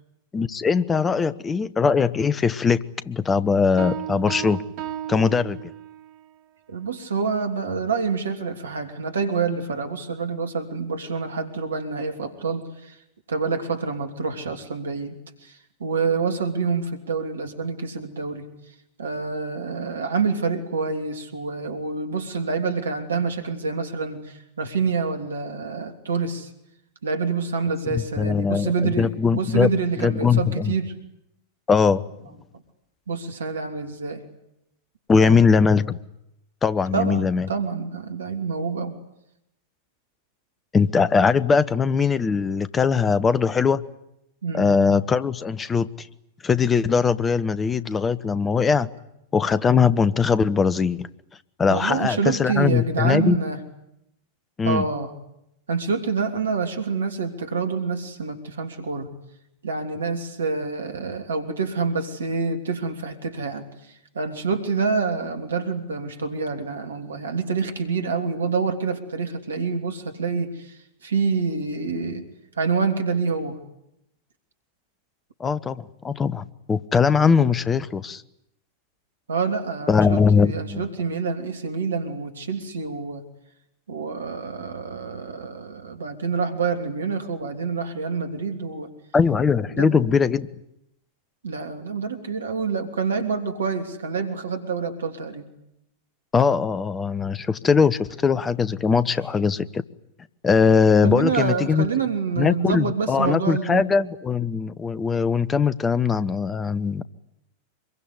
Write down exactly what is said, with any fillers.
بس انت رأيك ايه رأيك ايه في فليك بتاع ب... بتاع برشلونة كمدرب يعني؟ بص هو ب- رأيي مش هيفرق في حاجة، نتائجه هي اللي فرق. بص الراجل وصل برشلونة لحد ربع النهائي في أبطال، انت بقالك فترة ما بتروحش أصلا بعيد، ووصل بيهم في الدوري الأسباني، كسب الدوري. آه عامل فريق كويس، و- وبص اللعيبة اللي كان عندها مشاكل زي مثلا رافينيا ولا توريس، اللعيبة دي بص عاملة ازاي السنة دي. بص آه، جاب بدري جون بص جاب بدري اللي كان جاب جون بيتصاب في الآخر. كتير، اه. بص السنة دي عامل ازاي. ويمين لمال، طبعا يمين طبعا لمال. طبعا لعيب موهوب أوي. انت عارف بقى كمان مين اللي كلها برضو حلوة؟ مم. آه كارلوس أنشيلوتي فضل يدرب ريال مدريد لغاية لما وقع، وختمها بمنتخب البرازيل. فلو والله حقق كأس انشيلوتي العالم يا السنة دي. جدعان. مم. اه انشيلوتي ده انا بشوف الناس اللي بتكرهه دول ناس ما بتفهمش كوره، يعني ناس آه، او بتفهم بس ايه، بتفهم في حتتها يعني. انشيلوتي ده مدرب مش طبيعي يا جدعان والله، يعني ليه تاريخ كبير قوي، ودور كده في التاريخ هتلاقيه، بص هتلاقي في عنوان كده ليه هو. اه طبعا، اه طبعا، والكلام عنه مش هيخلص. اه لا ف- انشيلوتي انشيلوتي ميلان، اي سي ميلان وتشيلسي و... وبعدين راح بايرن ميونخ وبعدين راح ريال مدريد و... ايوه ايوه، لا رحلته كبيرة جدا. لا لا مدرب كبير قوي، لا وكان لعيب برضه كويس، كان لعيب خد دوري ابطال تقريبا. اه اه اه، انا شفت له شفت له حاجة زي كده، ماتش او حاجة زي كده. أه بقول لك لما خلينا تيجي ننزل خلينا ن- ناكل، نظبط بس اه موضوع ناكل ال... حاجة ون... و... و... ونكمل كلامنا عن عن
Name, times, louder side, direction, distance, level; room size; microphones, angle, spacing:
voice 1, 0.3-4.6 5.1-5.6 27.9-29.7 30.0-30.7 31.7-32.0 35.1-36.0 36.6-37.5 40.7-43.8 44.5-46.1 46.4-48.9 49.3-51.1 51.6-53.4 54.6-54.8 75.4-78.2 79.9-80.8 89.1-90.5 96.3-99.8 100.4-101.9 102.4-107.0, left 5 dB, 20° left, 1.1 m, -21 dB
sound 1, 3.8-6.2, right 11 dB, 45° right, 2.2 m, -33 dB
voice 2, 6.7-13.0 13.3-18.4 19.0-26.5 27.0-30.9 33.1-34.2 35.2-35.4 36.9-39.0 44.4-44.8 51.7-53.6 54.6-55.1 55.7-59.1 59.6-63.7 64.1-70.8 71.0-72.2 72.6-73.6 79.3-83.2 83.9-88.9 89.7-90.0 91.4-95.5 101.0-103.9, right 5 dB, 70° right, 3.0 m, -27 dB
25.5 x 22.5 x 9.9 m
figure-of-eight pair, 90°, 0 cm